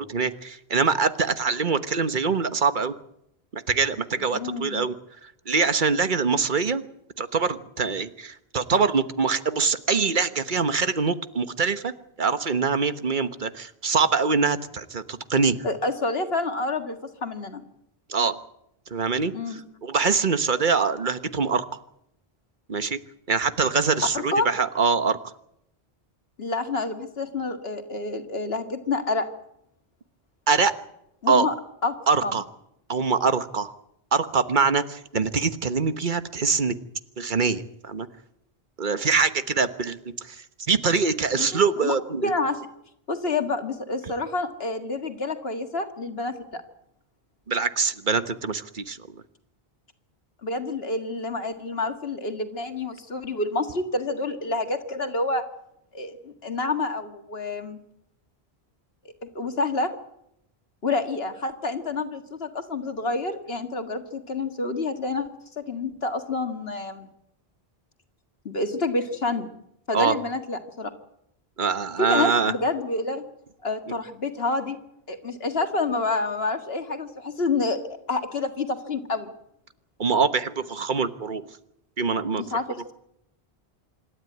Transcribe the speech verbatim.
هناك. انما ابدا اتعلمه واتكلم زيهم لا، صعب قوي، محتاجه محتاجه وقت طويل قوي. ليه؟ عشان اللهجه المصريه بتعتبر ت- تعتبر نط... مخ... بص، اي لهجه فيها مخارج النطق مختلفه اعرفي انها مية في المية مختلفه، صعبه قوي انها تت... تت- تتقنيها. السعودية فعلا أقرب للفصحى مننا. اه، فاهماني؟ امم وبحس ان السعوديه لهجتهم ارقى، ماشي، يعني حتى الغزل السعودي بح... أرقى. اه ارقى. لا احنا بحس احنا آه، آه، آه، لهجتنا أرق. ارق. هم اه، أفصح. ارقى. هم ارقى. ارقى بمعنى لما تيجي تتكلمي بيها بتحس انك غنيه، فاهمه؟ في حاجه كده بال... في طريقه كاسلوب. ممكن عشان بص هي ب- بس الصراحة آه، للرجالة كويسة، للبنات لا. بالعكس، البنات انت ما شفتيش والله. بجد ال- ال- المعروف ال- اللبناني والسوري والمصري، التلاتة دول لهجات كده اللي هو آه، ناعمة أو آه، وسهلة ورقيقة. حتى انت نبرة صوتك اصلا بتتغير، يعني انت لو جربت تتكلم سعودي هتلاقي نفسك ان انت اصلا آم، ب- صوتك بيخشن. فده اه. للبنات لا بصراحة. آه. في بنات آه. بجد بيقول لك ترحبيت هادي. مش مش عارفة، ما بع- ما بعرفش اي حاجة، بس بحس ان آه، كده في تفخيم قوي. هم اه بيحبوا يفخموا الحروف في من... مش في عارفة. حروف.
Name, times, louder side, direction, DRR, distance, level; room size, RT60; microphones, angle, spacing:
voice 1, 0.0-2.9 3.5-4.9 5.2-6.8 7.2-11.9 12.2-15.6 18.1-18.4 18.9-21.8 22.7-23.0 23.3-25.2 30.5-30.7 31.3-31.5 32.1-32.4 32.9-33.7 34.1-36.7 37.2-38.1 38.8-42.3 47.5-49.0 69.9-70.2 71.6-72.5 80.0-81.4 82.0-82.4, right 5 dB, 50° right, 11 dB, 1.3 m, -24 dB
voice 2, 4.2-4.8 15.6-17.6 19.3-19.6 24.1-24.5 26.4-29.3 31.2-31.5 31.8-31.9 32.2-32.3 41.3-42.0 42.2-42.6 43.1-46.6 50.4-55.4 55.9-57.8 59.2-59.9 60.8-65.3 65.6-67.1 68.5-69.5 69.9-70.9 72.0-73.2 73.6-74.8 75.1-77.8 78.1-79.3 82.4-82.6, left 3 dB, 70° left, 7 dB, 2.1 m, -28 dB
26.0 x 13.0 x 9.5 m, 0.79 s
omnidirectional pair, 1.0 m